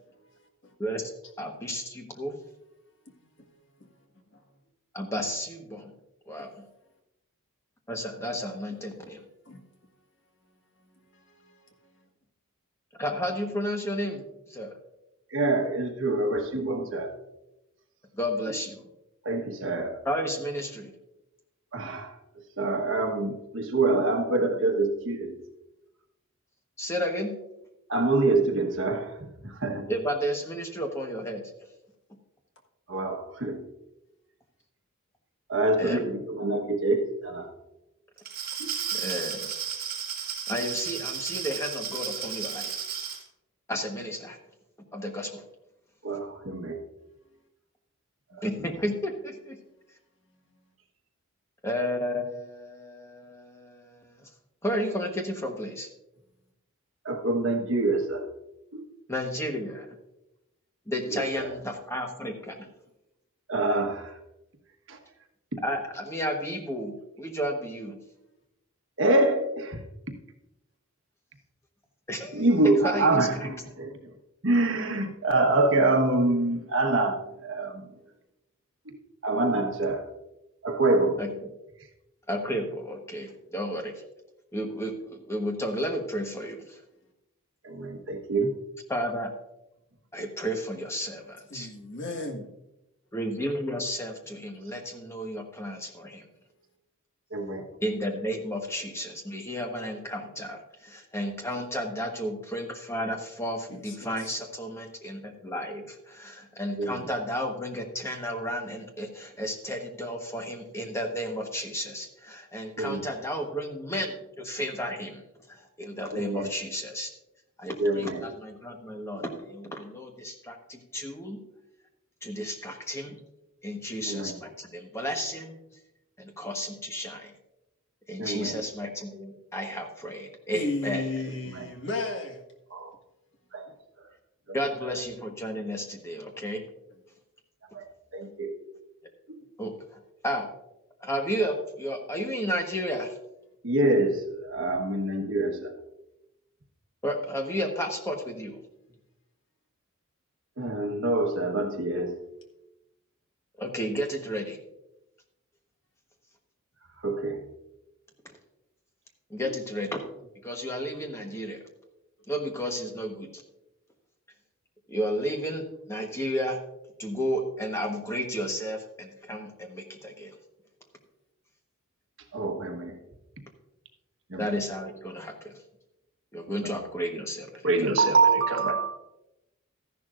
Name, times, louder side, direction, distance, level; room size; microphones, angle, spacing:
voice 1, 0.8-1.1 1.4-2.4 4.9-5.9 6.3-6.6 7.9-9.2 13.0-14.7 18.1-18.9 20.0-20.9 26.8-27.4 29.9-31.5 35.8-36.0 38.9-39.5 40.5-42.8 43.7-44.4 44.9-45.4 48.4-49.6 51.6-54.3 54.6-55.9 59.1-59.9 60.9-62.7 65.6-68.0 72.1-72.5 72.8-73.5 81.2-81.3 82.3-84.0 84.5-86.8 88.9-89.3 90.1-91.7 93.1-96.3 97.8-115.2 115.5-117.1 117.6-121.4 122.2-123.2 123.6-125.5 126.2-127.3 128.1-131.1 134.5-136.6 139.6-140.5 141.0-143.1 147.0-148.6 153.6-154.6 159.3-160.0 160.4-161.6 162.3-163.4 164.9-166.6 167.0-170.4 174.4-175.6 176.3-177.7, equal, 15° left, 1.2 m, -32 dB
voice 2, 11.1-11.6 91.5-92.4 97.7-97.8 101.4-101.5 103.7-104.3 130.5-132.4, left 2 dB, 55° left, 1.6 m, -35 dB
voice 3, 15.3-17.1 18.4-18.6 19.2-20.0 21.7-22.2 22.6-25.4 27.9-29.2 29.4-29.9 32.9-33.6 35.5-37.5 38.6-38.7 46.0-46.8 48.3-48.7 57.0-58.3 58.7-58.9 61.0-61.6 63.5-64.2 64.9-65.0 69.0-69.8 72.3-74.1 74.4-77.8 78.9-80.1 80.6-81.2 87.6-88.6 97.3-97.7 106.8-107.1 112.8-113.1 116.1-116.5 117.8-118.3 124.0-124.3 128.2-128.7 131.5-131.6 132.7-132.9 133.5-133.6 134.5-135.0 137.7-137.8 138.1-138.5 139.3-139.4 143.6-145.7 150.6-152.2 157.0-157.5 159.4-159.6 172.3-173.0 174.3-174.6 176.5-176.8 177.6-178.9, right 2 dB, 65° right, 1.3 m, -26 dB
Glass, 38.2-43.2, right 8 dB, 45° right, 2.3 m, -33 dB
13.5 x 11.0 x 2.5 m
head